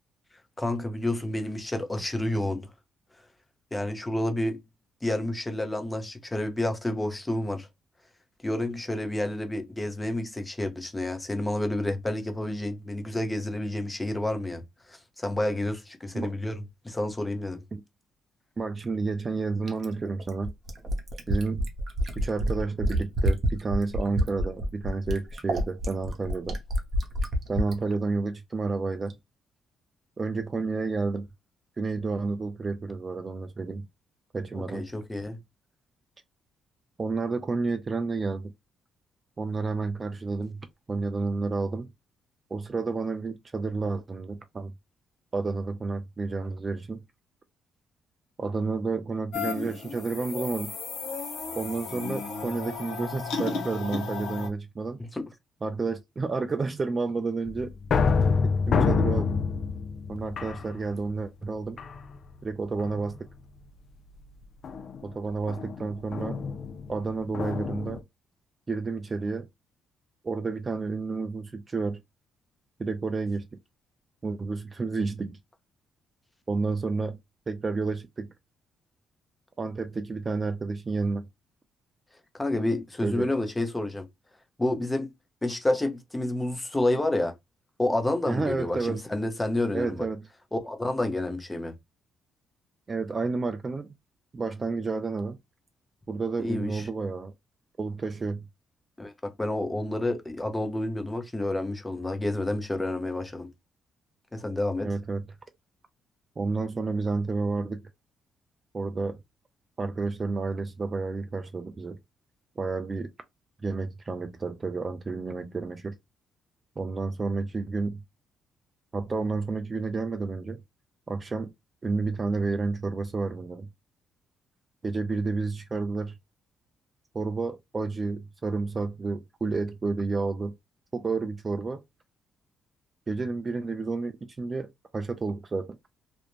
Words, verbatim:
Kanka biliyorsun benim işler aşırı yoğun. Yani şurada bir diğer müşterilerle anlaştık. Şöyle bir, bir hafta bir boşluğum var. Diyorum ki şöyle bir yerlere bir gezmeye mi gitsek şehir dışına ya? Senin bana böyle bir rehberlik yapabileceğin, beni güzel gezdirebileceğin bir şehir var mı ya? Sen bayağı geziyorsun çünkü seni Bak, biliyorum. Bir sana sorayım dedim. bak şimdi geçen yazdığımı anlatıyorum sana. Bizim üç arkadaşla birlikte bir tanesi Ankara'da, bir tanesi Eskişehir'de, ben Antalya'da. Ben Antalya'dan yola çıktım arabayla. Önce Konya'ya geldim. Güneydoğu Anadolu turu yapıyoruz bu arada onu da söyleyeyim. Okey, Kaçırmadan. çok iyi. Onlar da Konya'ya trenle geldi. Onları hemen karşıladım. Konya'dan onları aldım. O sırada bana bir çadır lazımdı. Tam Adana'da konaklayacağımız yer için. Adana'da konaklayacağımız yer için çadırı ben bulamadım. Ondan sonra Konya'daki Migros'a sipariş verdim Antalya'dan yola çıkmadan. Arkadaş, arkadaşlarımı almadan önce gittim çadırı aldım. Sonra arkadaşlar geldi onları aldım. Direkt otobana bastık. Otobana bastıktan sonra Adana dolaylarında girdim içeriye. Orada bir tane ünlü muzlu sütçü var. Direkt oraya geçtik. Muzlu sütümüzü içtik. Ondan sonra tekrar yola çıktık. Antep'teki bir tane arkadaşın yanına. Kanka bir sözü Öyle. bölüyorum da şey soracağım. Bu bizim Beşiktaş'a hep gittiğimiz muzlu süt olayı var ya. O Adana'dan mı geliyor Evet bak? Şimdi evet. senden sen de öğreniyorum Evet bak. evet. O Adana'dan gelen bir şey mi? Evet aynı markanın başlangıcı Adana'da. Burada da ünlü İyiymiş. oldu bayağı. Olup taşıyor. Evet bak ben o onları adı olduğunu bilmiyordum, bak şimdi öğrenmiş oldum. Daha gezmeden bir şey öğrenmeye başladım. E sen devam et. Evet evet. Ondan sonra biz Antep'e vardık. Orada arkadaşların ailesi de bayağı iyi karşıladı bizi. Bayağı bir yemek ikram ettiler. Tabii Antep'in yemekleri meşhur. Ondan sonraki gün, hatta ondan sonraki güne gelmeden önce akşam ünlü bir tane beyran çorbası var bunların. Gece birde bizi çıkardılar. Çorba acı, sarımsaklı, full et böyle yağlı. Çok ağır bir çorba. Gecenin birinde biz onu içince haşat olduk zaten.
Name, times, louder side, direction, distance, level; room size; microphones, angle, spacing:
voice 1, 0.6-2.7 3.7-4.6 5.0-7.7 8.4-14.6 14.9-17.6 34.5-35.4 55.0-55.3 82.3-84.1 84.6-85.1 85.4-87.3 87.8-90.1 90.5-91.8 96.4-96.9 99.0-103.5 104.3-104.9, left 1 dB, 15° left, 0.7 m, -29 dB
voice 2, 18.6-20.5 21.3-21.7 22.2-26.6 27.5-29.1 30.2-31.3 31.8-33.9 34.3-34.9 37.0-38.5 39.4-41.9 42.5-44.7 45.3-47.0 48.4-50.7 51.5-55.0 55.6-57.7 58.4-59.4 60.1-61.8 62.4-63.2 65.0-66.4 66.9-68.0 68.7-69.5 70.2-72.0 72.8-73.5 74.2-75.4 76.5-77.2 77.5-78.3 79.6-81.3 83.0-83.3 88.3-89.0 89.7-90.3 92.9-94.0 94.3-95.4 96.1-97.3 97.8-98.5 104.8-105.2 106.4-107.8 108.7-109.2 109.8-112.0 112.6-113.1 113.6-115.9 116.8-118.0 118.9-120.6 121.1-121.5 121.8-123.7 124.8-126.2 127.1-130.5 130.9-131.8 133.1-135.8, right 4 dB, 30° right, 0.4 m, -30 dB
Fill (with liquid), 19.7-27.8 29.1-29.2, equal, 50° right, 0.8 m, -28 dB
sound 1, 49.3-54.5, left 4 dB, 85° left, 0.9 m, -34 dB
sound 2, 57.5-61.2 61.8-62.3 62.8-63.2 64.6-68.0, left 5 dB, 55° left, 0.3 m, -27 dB
2.5 x 2.1 x 3.0 m
cardioid pair, 90°, 0 cm